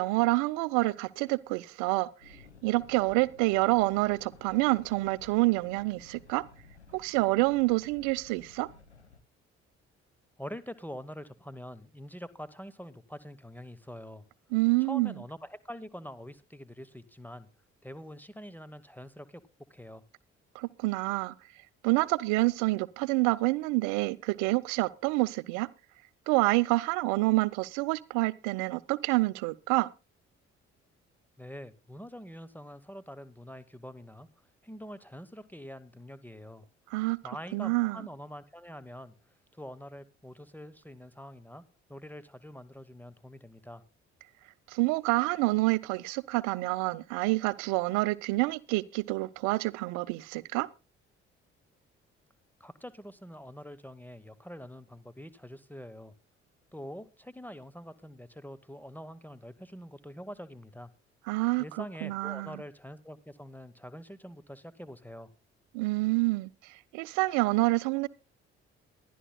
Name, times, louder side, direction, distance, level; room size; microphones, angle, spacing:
voice 1, 0.0-2.4 2.6-6.4 6.9-8.7 14.5-15.1 20.5-21.3 21.8-25.7 26.3-29.9 36.9-37.2 37.5-38.0 44.7-50.7 61.3-62.6 65.7-68.1, right 22 dB, 60° right, 0.7 m, -27 dB
sound 1, 2.2-9.2, left 4 dB, 90° left, 1.1 m, -55 dB
voice 2, 10.4-14.3 14.8-17.5 17.8-19.4 19.7-20.0 31.4-34.3 34.6-36.7 37.2-39.1 39.5-41.6 41.9-43.8 52.6-56.1 56.7-60.9 61.6-65.3, equal, 5° left, 1.0 m, -45 dB
22.5 x 11.0 x 2.2 m
figure-of-eight pair, 45°, 33 cm